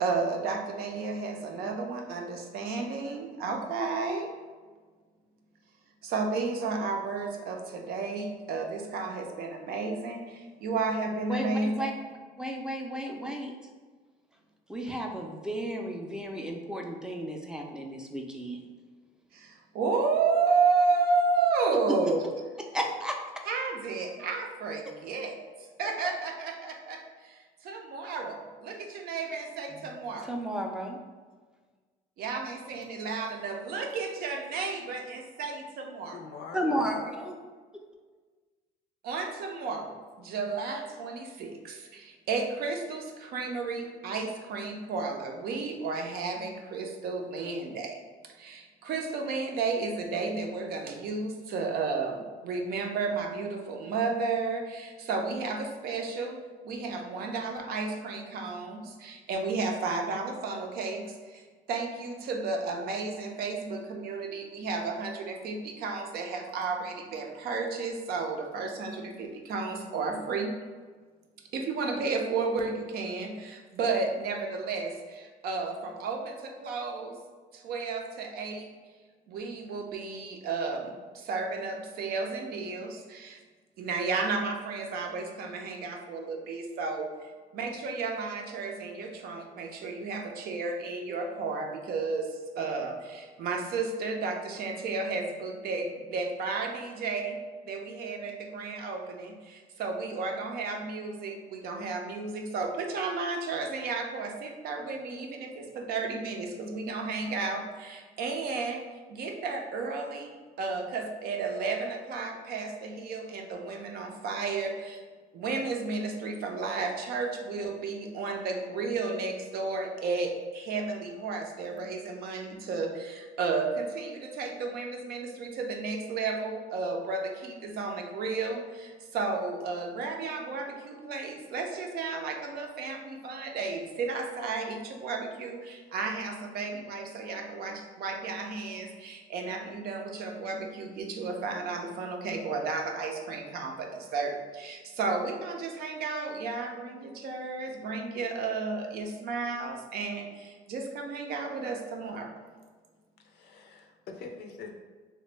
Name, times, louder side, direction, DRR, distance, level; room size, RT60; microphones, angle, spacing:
voice 1, 0.0-4.3 6.0-11.9 19.3-22.2 23.5-25.4 25.8-30.3 32.2-36.2 39.0-48.0 48.2-56.4 56.6-70.5 71.5-77.2 77.5-78.7 79.3-83.4 83.8-108.8 109.1-115.0 115.3-152.3, right 4 dB, 65° right, 3 dB, 0.5 m, -32 dB
voice 2, 11.3-11.9 12.4-13.5 14.7-18.6 22.7-23.2 29.7-29.8 30.2-31.0 36.5-37.3, equal, 5° right, 2 dB, 0.4 m, -33 dB
voice 3, 36.1-37.1 153.2-154.7, left 4 dB, 70° left, 3 dB, 0.5 m, -43 dB
2.9 x 2.1 x 3.2 m, 1.4 s
cardioid pair, 110°, 17 cm